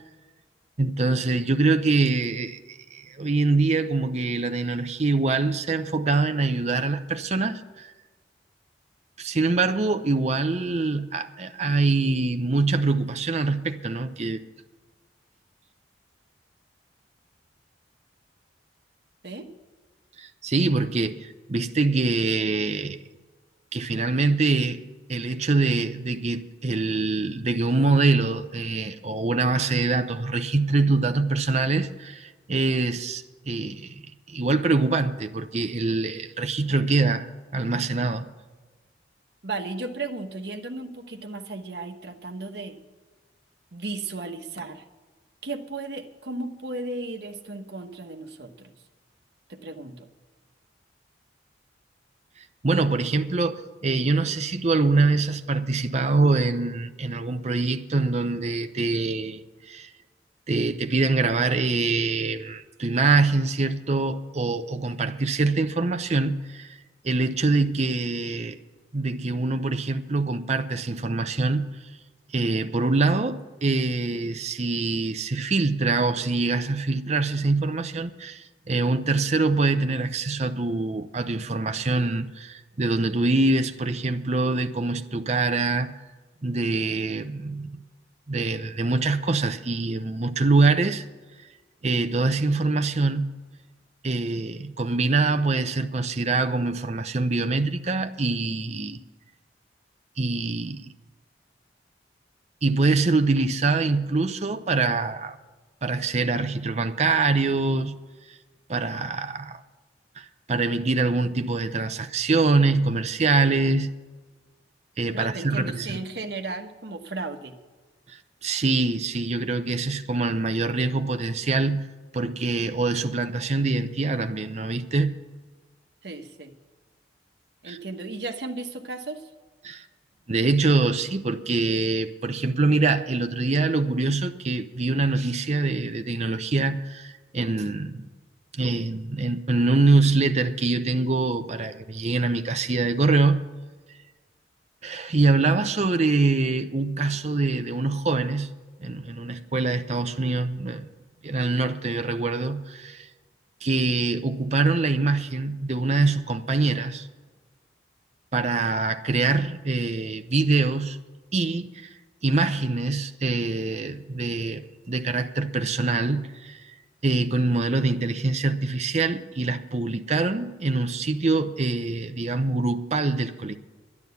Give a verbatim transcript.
Entonces, yo creo que eh, hoy en día como que la tecnología igual se ha enfocado en ayudar a las personas. Sin embargo, igual ha- hay mucha preocupación al respecto, ¿no? Que ¿Sí? sí, porque viste que, que finalmente el hecho de, de que, el, de que un modelo eh, o una base de datos registre tus datos personales es eh, igual preocupante, porque el, el registro queda almacenado. Vale, y yo pregunto, yéndome un poquito más allá y tratando de visualizar, ¿qué puede, cómo puede ir esto en contra de nosotros? Te pregunto. Bueno, por ejemplo, eh, yo no sé si tú alguna vez has participado en, en algún proyecto en donde te, te, te piden grabar eh, tu imagen, ¿cierto? O, o compartir cierta información. El hecho de que, de que uno, por ejemplo, comparte esa información, eh, por un lado, eh, si se filtra o si llegas a filtrarse esa información, eh, un tercero puede tener acceso a tu, a tu información de dónde tú vives, por ejemplo, de cómo es tu cara, de, de, de muchas cosas. Y en muchos lugares, eh, toda esa información eh, combinada puede ser considerada como información biométrica y, y, y puede ser utilizada incluso para, para acceder a registros bancarios, para, para emitir algún tipo de transacciones comerciales, eh, para Fraude, hacer conocido en representación. general como fraude. Sí, sí, yo creo que ese es como el mayor riesgo potencial porque, o de suplantación de identidad también, ¿no viste? Sí, sí, entiendo. ¿Y ya se han visto casos? De hecho, sí, porque, por ejemplo, mira, el otro día lo curioso que vi una noticia de, de tecnología en, en, en- en un newsletter que yo tengo para que me lleguen a mi casilla de correo, y hablaba sobre un caso de, de unos jóvenes en, en una escuela de Estados Unidos, eh, era el norte, yo recuerdo, que ocuparon la imagen de una de sus compañeras para crear eh, videos y imágenes eh, de, de carácter personal eh, con modelos de inteligencia artificial y las publicaron en un sitio, eh, digamos, grupal del colegio.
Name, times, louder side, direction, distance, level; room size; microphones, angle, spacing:
voice 1, 0.8-7.9 9.2-14.4 20.2-23.0 23.7-24.8 25.1-34.0 34.3-38.3 52.6-59.4 59.7-59.9 60.5-66.8 67.0-68.6 68.9-71.7 72.3-85.9 86.4-87.7 88.3-91.0 91.8-93.3 94.0-99.0 100.2-100.9 102.6-105.4 105.8-107.9 108.3-108.4 108.7-109.6 110.2-113.9 115.0-116.0 118.1-121.9 122.1-125.1 127.6-127.8 129.6-129.9 130.3-138.1 138.5-143.4 144.8-148.5 148.8-150.9 151.2-153.1 153.6-157.1 158.3-161.0 161.3-161.9 162.2-166.7 167.0-173.6, right 3 dB, 40° right, 0.7 m, -24 dB
voice 2, 39.4-42.8 43.7-44.8 45.4-48.7 49.5-50.1 115.1-117.6 126.0-126.5 127.6-129.3, right 3 dB, 65° right, 1.2 m, -35 dB
11.5 x 11.0 x 6.9 m
head